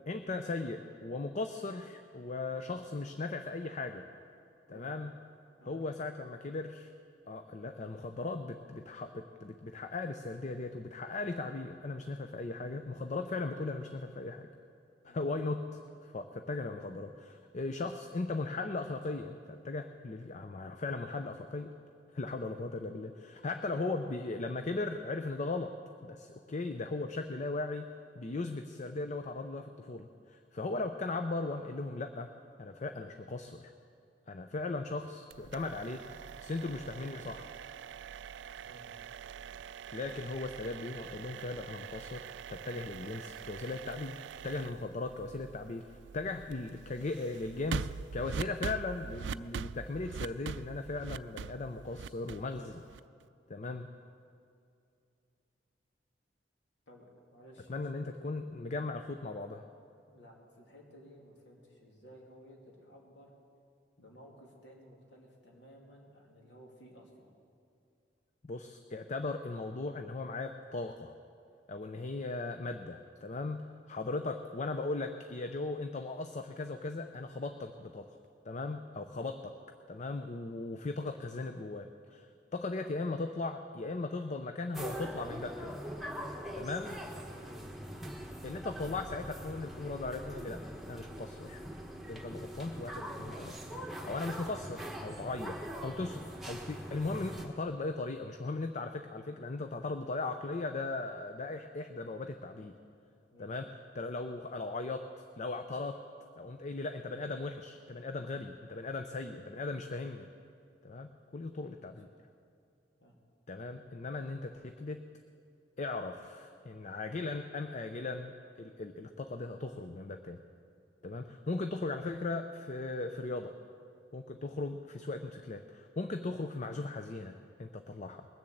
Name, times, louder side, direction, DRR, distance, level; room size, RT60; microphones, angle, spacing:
voice 1, 0.1-4.1 4.7-5.2 5.6-6.9 7.3-14.5 15.0-21.7 22.1-25.7 26.0-32.3 32.6-33.6 34.3-36.0 36.4-37.5 39.9-44.2 44.4-52.8 53.5-53.9 57.7-59.6 68.4-71.1 71.7-78.1 78.4-79.4 79.9-85.8 86.5-87.0 88.4-90.6 90.9-91.7 92.1-102.7 103.4-103.7 103.9-106.0 106.4-110.3 110.8-112.1 113.5-115.0 115.8-120.4 121.0-123.5 124.1-128.3, left 3 dB, 40° left, 7 dB, 0.6 m, -38 dB
sound 1, 35.3-53.2, right 6 dB, 75° right, 0.3 m, -44 dB
voice 2, 38.6-38.9 40.1-40.3 56.9-58.1 60.1-63.3 64.0-67.3 79.2-79.4 87.3-87.6 103.3-103.5 111.8-111.9 113.0-113.1, equal, 80° left, -1 dB, 2.9 m, -56 dB
sound 2, 84.7-97.5, equal, ahead, 1.4 m, -42 dB
20.5 x 7.1 x 7.9 m, 2.5 s
head